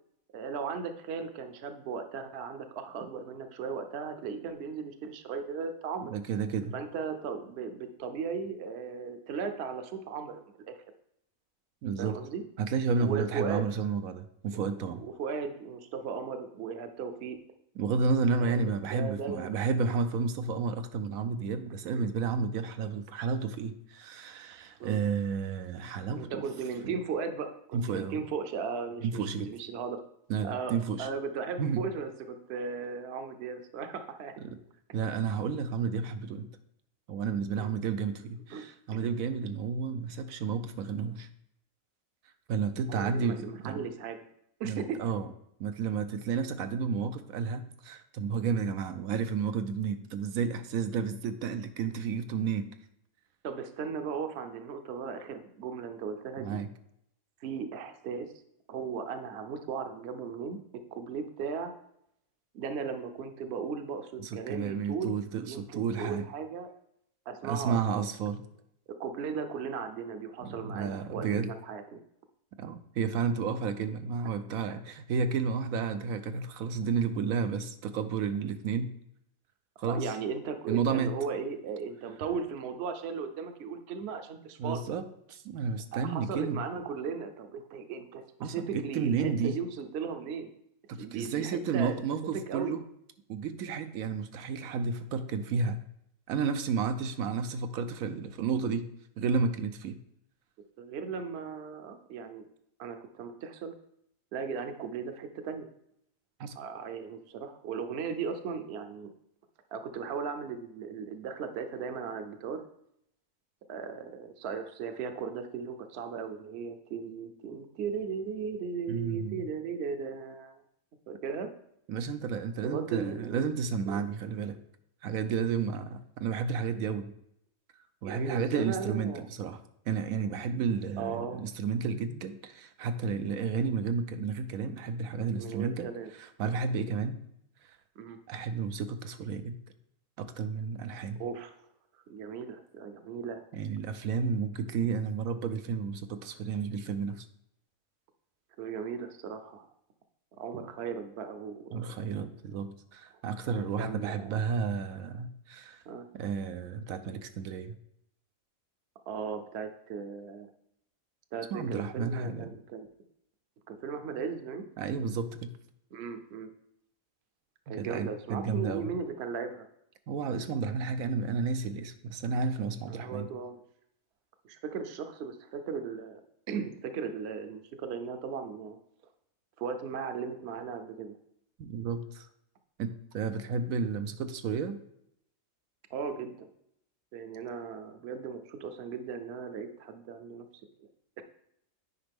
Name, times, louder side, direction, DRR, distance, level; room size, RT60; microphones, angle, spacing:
voice 1, 0.3-6.1 6.7-10.8 12.0-12.4 13.0-13.7 15.0-17.4 18.4-19.9 21.8-22.1 24.8-25.0 26.1-30.0 30.4-34.4 37.5-37.7 38.5-38.6 42.9-44.3 44.6-45.0 53.4-56.6 57.4-58.3 58.7-60.6 60.9-61.7 62.5-66.7 67.3-68.1 69.0-72.0 79.9-84.9 85.9-90.5 91.0-92.0 92.3-92.8 100.8-102.4 102.8-103.7 104.3-105.7 106.5-109.1 109.7-112.6 113.7-120.6 121.1-121.5 122.6-123.5 123.9-124.1 128.0-129.2 131.0-131.4 135.1-136.1 138.0-138.2 141.2-141.5 142.1-143.5 148.6-149.7 150.4-152.0 153.5-154.4 155.9-156.1 159.1-160.5 161.3-162.9 163.7-164.7 165.9-166.5 167.7-169.7 172.8-173.6 174.4-176.2 176.5-178.8 179.6-181.2 185.9-186.5 187.1-190.5 191.2-191.3, right 6 dB, 60° right, 8 dB, 0.9 m, -37 dB
voice 2, 6.0-6.7 11.8-12.2 12.6-15.0 17.8-26.5 26.8-26.9 27.7-28.2 29.0-29.5 30.3-31.1 31.6-31.8 34.4-34.6 34.9-36.5 37.1-41.3 42.5-43.8 44.6-45.3 45.6-52.7 56.4-56.7 64.2-66.2 67.4-68.4 70.4-71.5 72.6-78.9 79.8-80.1 80.7-81.1 84.6-85.0 85.3-86.6 88.4-89.6 90.9-92.8 93.3-95.8 96.3-98.9 99.2-100.0 106.4-106.5 118.9-119.5 121.9-124.6 125.0-127.1 128.0-129.6 129.9-135.9 136.2-137.2 137.6-137.8 138.3-139.6 140.2-141.2 143.5-147.3 150.5-150.7 151.7-155.8 156.1-157.8 161.5-162.5 164.8-165.5 167.7-168.9 170.1-173.3 181.6-182.3 182.8-184.8, right 5 dB, 85° right, 8 dB, 1.0 m, -32 dB
9.6 x 5.0 x 3.4 m, 0.76 s
omnidirectional pair, 1.4 m